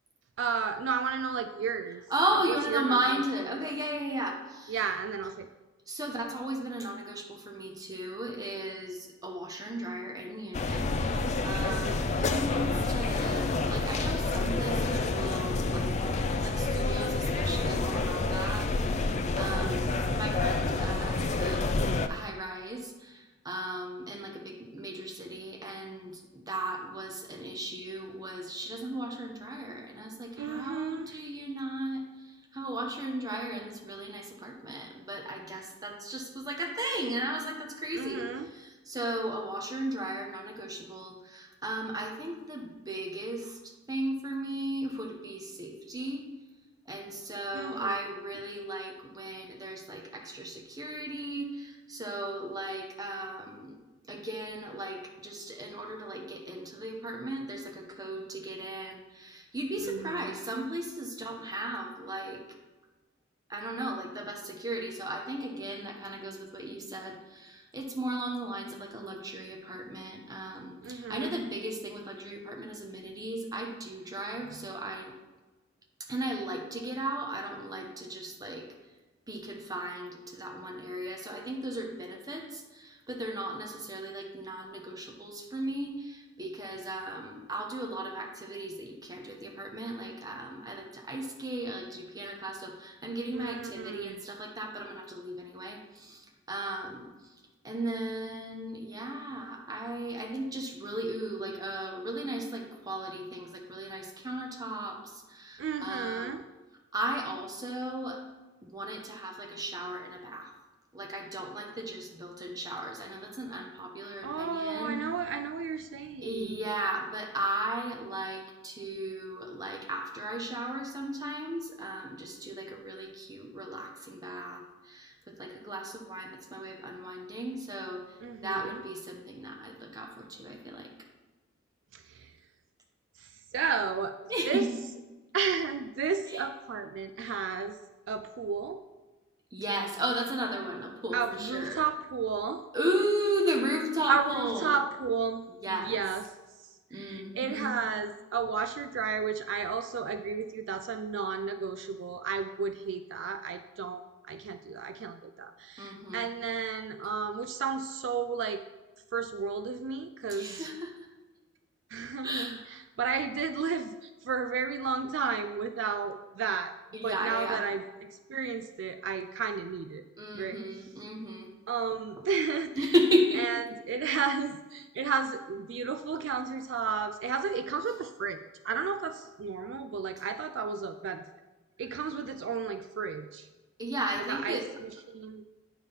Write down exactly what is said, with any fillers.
Uh, no, I want to know, like, yours. Oh, you want to know mine too? Okay, yeah, yeah, yeah. Yeah, and then I'll say. So that's always been a non-negotiable for me too, is a washer and dryer and a unit. She doesn't have a washer and dryer, and I was like, mm-hmm. how do you not have a washer and dryer in this really nice apartment? But I guess that's just was like a thing, and I was like, that's crazy. Mm-hmm. So a washer and dryer, non-negotiable. Um, I think the biggest thing for me would be safety, and so mm-hmm. I really like when there's like extra security. So like um. Again, like, just in order to, like, get into the apartment, there's, like, a code to get in. You'd be surprised. Some places don't have, like, I don't know, like, the best security. So I think, again, that kind of goes with what you said. It's more along the lines of, like, a luxury apartment. Um, mm-hmm. I know the biggest thing with luxury apartment is amenities. I do drive, so I, and I like to get out. I don't like to just, like, be confined to that one area. So I think those are benefits. But they're not necessarily like non-negotiables for me, because um, I'll do a lot of activities that you can't do at the apartment. Like um, I like to ice skate, I like to do piano class, so I'm getting my activity and stuff like that, but I'm gonna have to leave anyway. Um, and then yeah, I I think just really ooh like uh really nice like quality things, like really nice countertops. Mm-hmm. Um, I also wanted to have like a shower and a bath. Like, I don't like the just built-in showers. I know that's an unpopular opinion. Oh, I know what, I know what you're saying. Yeah, but I like to, like, after I shower sometimes, um, just do, like, a really cute, relaxing bath with, like, a glass of wine. That's my way of unwinding. So mm-hmm. that would be something that I'd look out for, too, I feel like. So, this, this apartment has a pool. Yes. Oh, that's another one. A pool. A for rooftop sure. pool. Ooh, the rooftop a pool. A rooftop pool. Yes. Yes. Mm-hmm. It has a washer dryer, which I also agree with you. That's a non-negotiable. I would hate that. I don't. I can't do that. I can't live with that. Mm-hmm. And then, um, which sounds so like first world of me, because. But I did live for a very long time without that. But yeah, now yeah. that I've experienced it, I kind of need it, mm-hmm, right? Mm-hmm. Um, and it has it has beautiful countertops. It has a, it comes with a fridge. I don't know if that's normal, but like I thought that was a benefit. It comes with its own like fridge. Yeah, I think ice machine.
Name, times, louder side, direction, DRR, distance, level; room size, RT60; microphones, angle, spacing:
voice 1, 0.4-2.0 2.5-3.6 4.7-5.5 11.6-12.0 19.5-19.8 30.4-31.1 37.9-38.5 47.5-47.9 59.8-60.4 70.8-71.4 93.3-94.2 105.6-106.4 114.2-116.7 128.2-128.8 131.9-132.3 133.2-134.7 135.3-137.8 138.1-138.8 141.1-142.6 144.1-146.2 146.9-158.6 159.1-160.8 161.9-166.7 167.0-170.0 170.3-170.6 171.7-172.9 173.4-181.2 181.8-183.5 184.3-185.4, right 6 dB, 70° right, 10 dB, 0.3 m, -33 dB
voice 2, 2.1-4.8 5.9-15.9 16.4-21.7 22.1-46.2 46.9-53.8 54.1-62.4 63.5-75.1 76.1-78.7 79.3-97.1 97.6-105.0 105.3-106.4 106.9-108.2 108.6-110.5 110.9-115.0 116.2-128.0 128.4-130.9 134.3-134.6 136.3-136.4 139.5-141.8 142.7-144.8 145.6-146.0 146.9-147.7 155.8-156.2 160.3-161.1 162.2-162.8 166.9-167.6 170.2-171.5 172.8-173.4 183.8-184.7, right 1 dB, 20° right, 1 dB, 1.0 m, -35 dB
sound 1, 10.5-22.1, left 3 dB, 35° left, 0.4 m, -29 dB
8.8 x 3.5 x 5.6 m, 1.2 s
head